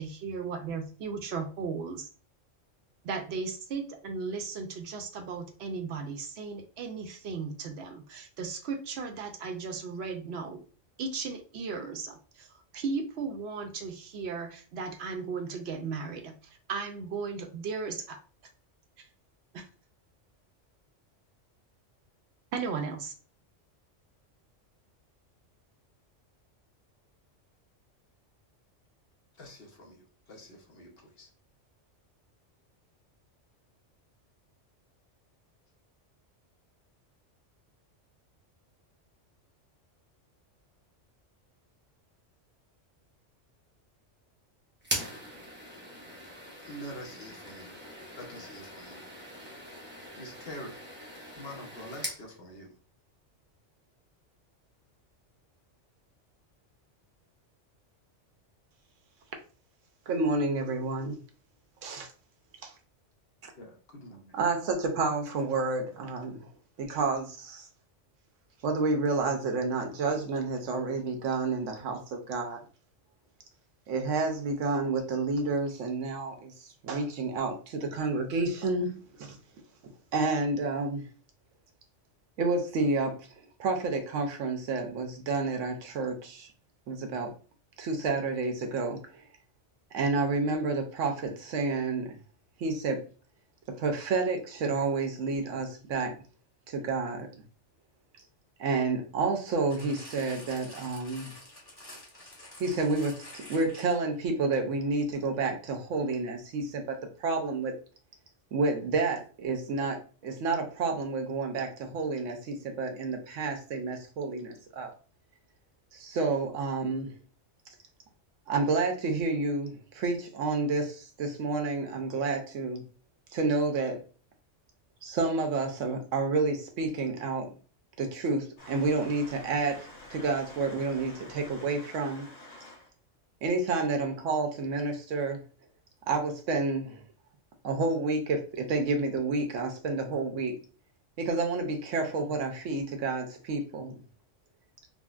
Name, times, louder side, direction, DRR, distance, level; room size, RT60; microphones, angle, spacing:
voice 1, 0.0-2.0 3.0-10.6 11.0-12.5 12.7-16.4 16.7-18.2 19.0-19.1 19.5-19.6 22.5-23.1, right 5 dB, 65° right, 5 dB, 0.8 m, -36 dB
voice 2, 29.4-31.3 46.6-47.8 48.2-49.0 50.2-50.9 51.3-52.7 63.6-64.3, equal, 55° left, 1 dB, 1.0 m, -45 dB
sound 1, 44.8-52.2, equal, 15° right, 0.4 m, -41 dB
voice 3, 60.1-61.2 61.8-62.1 62.6-62.7 63.4-63.5 64.3-66.5 66.8-67.7 68.6-72.6 73.9-79.4 80.1-81.0 82.4-83.2 83.6-86.5 86.9-87.3 87.8-89.0 89.9-92.2 92.6-93.0 93.8-96.1 96.7-97.3 98.6-101.3 102.6-107.7 108.5-114.9 115.9-117.1 118.5-122.8 123.3-124.0 125.0-127.5 128.0-132.3 133.4-135.4 136.1-137.0 137.6-140.5 141.2-144.0, right 3 dB, 90° right, 4 dB, 1.0 m, -30 dB
sound 2, 99.7-104.1 104.9-105.0, left 1 dB, 20° left, 1.0 m, -48 dB
sound 3, 128.6-132.9, left 1 dB, 75° left, 1.6 m, -49 dB
3.7 x 2.1 x 2.4 m, 0.39 s
omnidirectional pair, 1.2 m